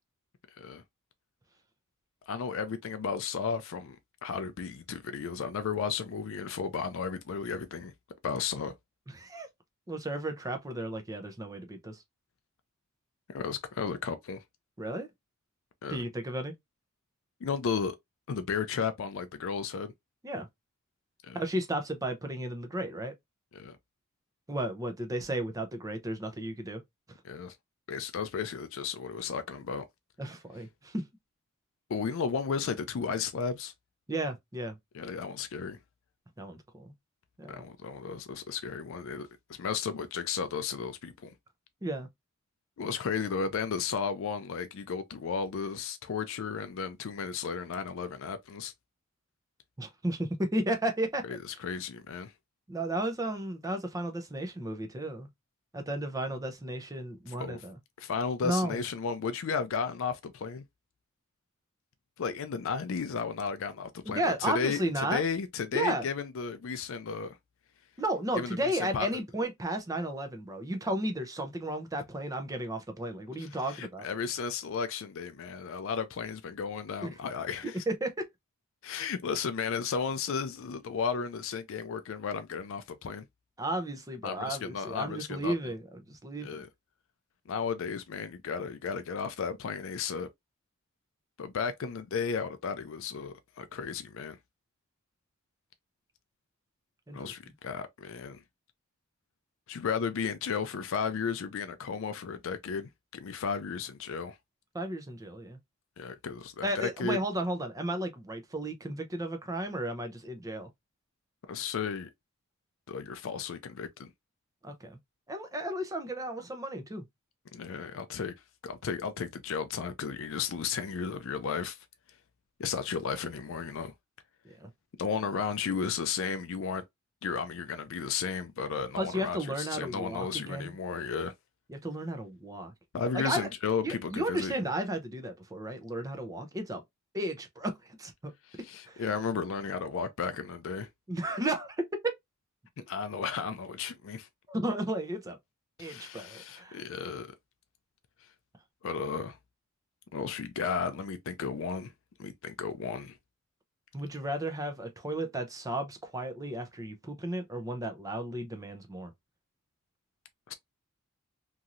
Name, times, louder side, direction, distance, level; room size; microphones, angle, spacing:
voice 1, 2.3-7.9 8.2-8.7 13.3-14.4 15.8-16.0 17.4-18.0 18.3-19.9 21.3-21.4 23.5-23.8 27.2-27.6 27.9-29.9 31.9-33.7 34.9-35.8 37.5-41.3 42.8-48.7 51.2-52.3 57.3-57.6 58.0-60.6 62.2-67.4 68.3-69.1 73.4-77.8 78.8-83.2 84.2-85.5 86.4-86.7 87.5-90.3 91.4-94.4 97.1-98.4 99.7-104.4 106.0-107.2 111.5-112.1 112.9-114.1 117.5-118.3 118.6-121.8 122.6-123.9 125.0-126.8 127.2-131.3 132.9-134.6 138.5-140.9 142.9-144.3 145.8-147.3 148.8-149.4 150.1-151.9 152.2-153.2 160.5-160.6, left 6 dB, 65° left, 0.4 m, -34 dB
voice 2, 9.1-9.5 9.9-12.0 14.8-15.1 15.9-16.5 20.2-20.5 21.3-23.1 24.5-26.8 30.2-31.0 34.1-34.8 36.4-36.9 37.4-37.6 41.8-42.1 49.8-51.2 52.7-55.3 55.7-57.8 58.4-58.8 64.1-65.2 65.7-66.1 68.0-74.1 77.0-77.2 77.9-78.3 78.9-79.0 83.6-86.6 97.1-97.4 104.7-105.6 106.6-110.7 114.6-115.0 115.3-117.0 124.4-124.7 129.0-130.7 131.7-132.7 133.1-133.5 133.8-136.8 137.1-138.3 138.9-139.1 141.1-141.8 144.5-145.4 145.8-146.8 153.9-159.1, right 1 dB, 15° right, 0.6 m, -34 dB
3.0 x 2.7 x 2.4 m
head